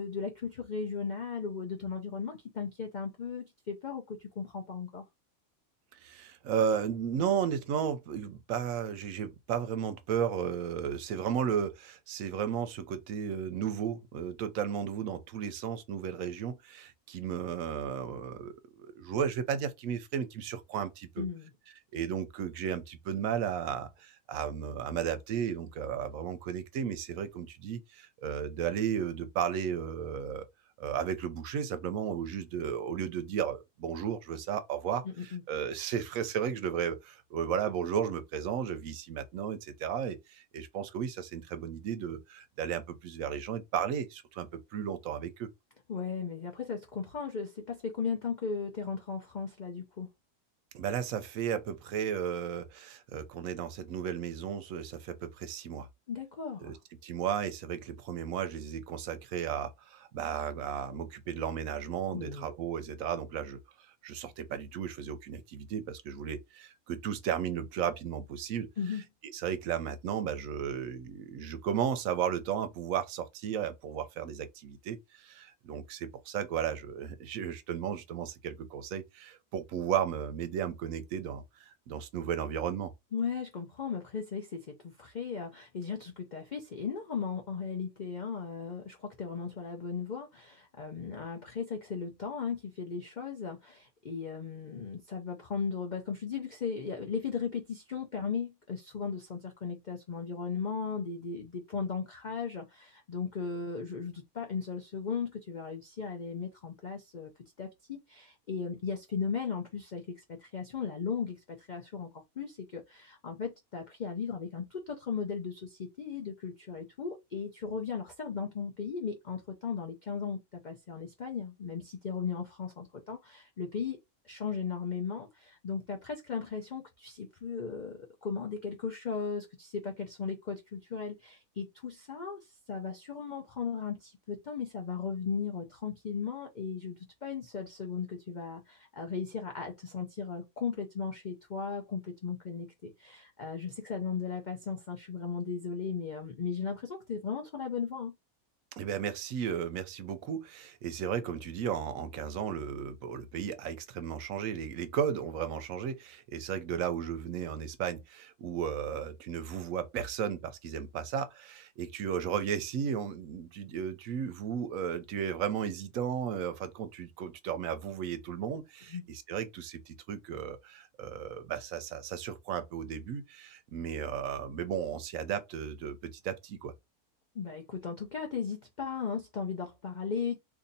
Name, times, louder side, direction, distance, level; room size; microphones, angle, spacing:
voice 1, 0.0-5.0 21.2-21.5 35.0-35.4 45.9-50.1 56.1-56.8 62.1-62.5 68.8-69.0 83.1-107.3 107.6-124.0 124.2-148.1 168.9-169.0 177.3-180.4, left 6 dB, 65° left, 0.4 m, -36 dB
voice 2, 6.0-21.3 21.9-30.5 30.8-45.5 50.7-55.9 56.6-56.8 57.0-68.7 69.3-82.9 148.8-176.7, right 8 dB, 70° right, 0.9 m, -34 dB
2.7 x 2.7 x 3.9 m
omnidirectional pair, 1.5 m